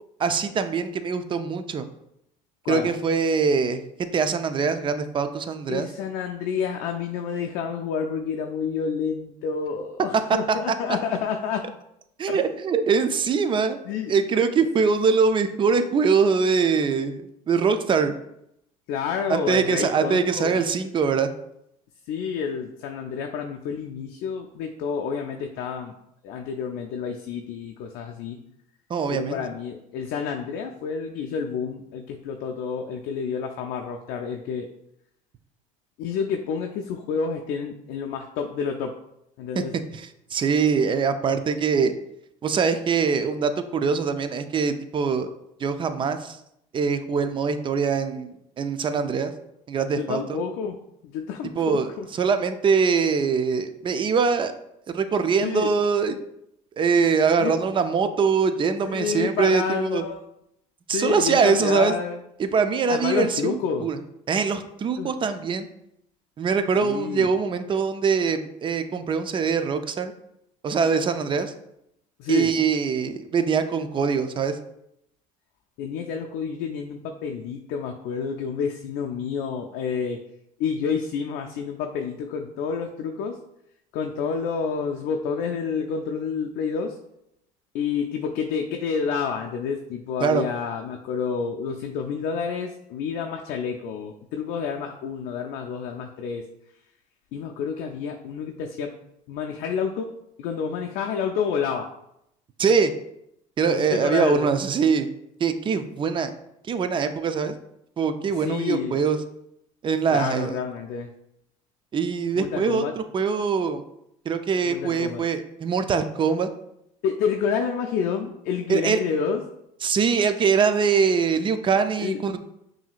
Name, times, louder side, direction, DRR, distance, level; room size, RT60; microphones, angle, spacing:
voice 1, 0.2-1.9 2.7-3.8 4.1-5.9 10.7-10.8 12.2-13.8 14.1-18.1 19.3-21.3 28.9-29.4 39.6-39.7 39.9-41.9 42.4-45.3 45.6-46.4 46.7-49.3 49.7-50.4 51.6-54.5 54.9-56.2 56.8-60.0 60.9-61.9 62.4-64.0 64.3-65.7 66.4-70.1 70.6-71.5 72.3-74.6 90.2-90.4 102.6-102.9 103.6-105.1 105.4-106.3 106.7-107.6 108.0-109.2 109.8-110.6 111.9-113.8 114.3-116.5 118.7-119.0 119.8-122.4, right 5 dB, 30° right, 9 dB, 0.4 m, -23 dB
voice 2, 5.7-11.7 12.3-12.4 13.9-14.2 18.9-20.6 22.1-25.9 26.2-28.4 29.1-34.7 36.0-39.0 39.4-39.7 49.9-52.1 55.4-55.7 57.4-57.5 58.8-60.2 60.9-62.2 62.9-63.9 65.0-65.1 66.8-67.3 72.2-72.5 75.8-80.2 80.6-83.4 83.9-87.0 87.7-96.5 97.3-98.9 99.3-101.9 103.6-104.5 108.3-109.0 110.1-111.1 112.4-112.9 114.6-115.3 117.0-119.4 122.0-122.2, left 6 dB, 70° left, 3 dB, 0.4 m, -29 dB
5.7 x 2.7 x 2.4 m, 0.79 s
supercardioid pair, 85°, 17 cm